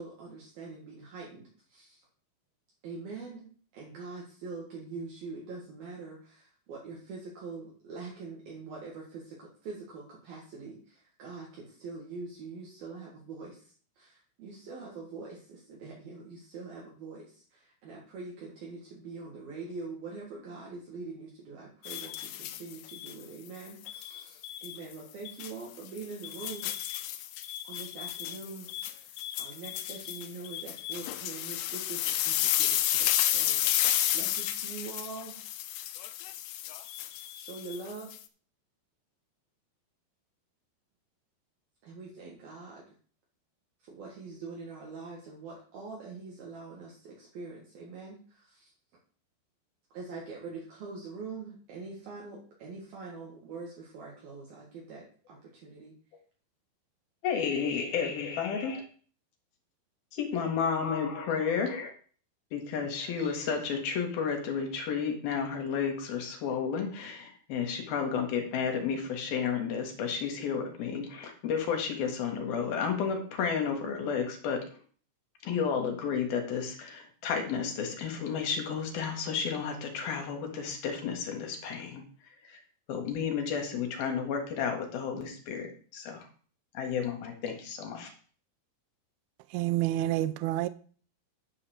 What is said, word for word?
understanding being heightened. Amen. And God still can use you. It doesn't matter what your physical lacking in whatever physical physical capacity. God can still use you. You still have a voice. You still have a voice, Sister Danielle. You still have a voice. And I pray you continue to be on the radio. Whatever God is leading you to do, I pray that you continue to do it. Amen. Amen. Well, thank you all for being in the room on this afternoon. Our next session, you know, is at four p.m. This is the So, blessings to you all. Show your love. And we thank God for what he's doing in our lives and what all that he's allowing us to experience. Amen. As I get ready to close the room, any final any final words before I close? I'll give that opportunity. Hey, everybody. Keep my mom in prayer because she was such a trooper at the retreat. Now her legs are swollen. And she's probably going to get mad at me for sharing this, but she's here with me before she gets on the road. I'm going to be praying over her legs, but you all agree that this tightness, this inflammation goes down so she don't have to travel with this stiffness and this pain. But me and Majestic, we're trying to work it out with the Holy Spirit. So I yield my mic. Thank you so much. Amen, April.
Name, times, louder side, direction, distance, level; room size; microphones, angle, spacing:
voice 1, 0.0-2.0 2.8-26.7 27.7-35.4 37.0-38.2 41.8-42.8 43.8-48.7 49.9-56.0, right 4 dB, 60° right, 3.8 m, -44 dB
sound 1, 21.9-23.1 23.9-24.8 25.3-25.5 26.0-38.2, left 13 dB, 80° left, 2.7 m, -32 dB
voice 2, 57.2-58.8 60.1-61.9 62.5-74.7 75.4-82.0 82.9-85.7 85.9-86.2 86.7-88.1, left 6 dB, 65° left, 3.3 m, -32 dB
voice 3, 89.5-90.7, right 14 dB, 85° right, 2.2 m, -28 dB
11.0 x 5.6 x 6.7 m
omnidirectional pair, 5.1 m